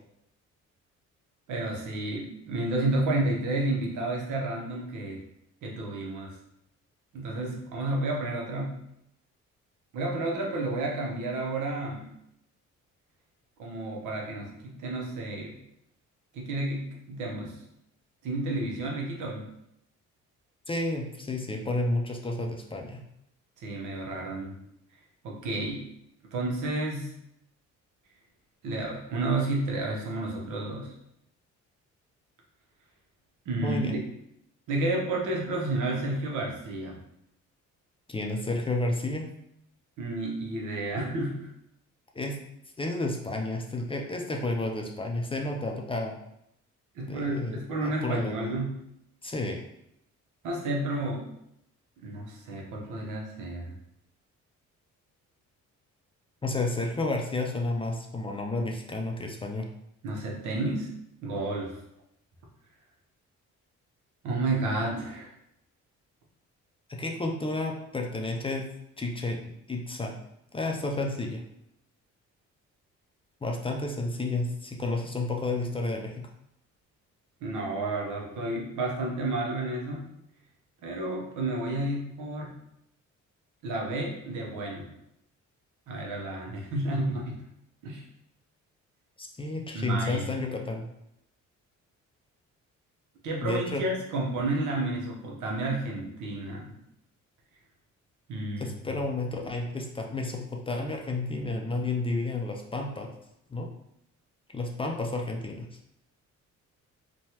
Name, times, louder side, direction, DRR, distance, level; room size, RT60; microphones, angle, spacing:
voice 1, 1.5-5.2 5.6-6.3 7.1-8.8 9.9-12.1 13.6-15.5 16.3-17.6 18.2-19.4 23.6-24.6 25.2-25.8 26.3-27.1 28.6-30.9 33.5-34.0 34.7-37.0 40.0-41.5 47.0-48.7 50.4-51.3 52.0-53.7 60.0-60.9 61.2-61.7 64.2-65.3 77.4-80.0 80.8-82.5 83.6-84.9 85.9-87.4 87.8-88.0 89.7-90.3 93.2-96.8 98.3-98.7, right 2 dB, 85° right, -1 dB, 0.8 m, -31 dB
voice 2, 20.7-23.0 33.6-33.9 38.1-39.3 42.2-42.4 42.8-46.2 47.0-48.5 49.2-49.6 56.4-59.7 66.9-68.6 69.0-69.4 69.7-70.1 70.5-71.4 73.4-76.2 89.2-90.9 93.4-93.8 98.6-103.1 103.5-103.7 104.5-105.7, left 2 dB, 20° left, 1 dB, 0.4 m, -31 dB
3.1 x 2.2 x 2.8 m, 0.78 s
cardioid pair, 90°, 30 cm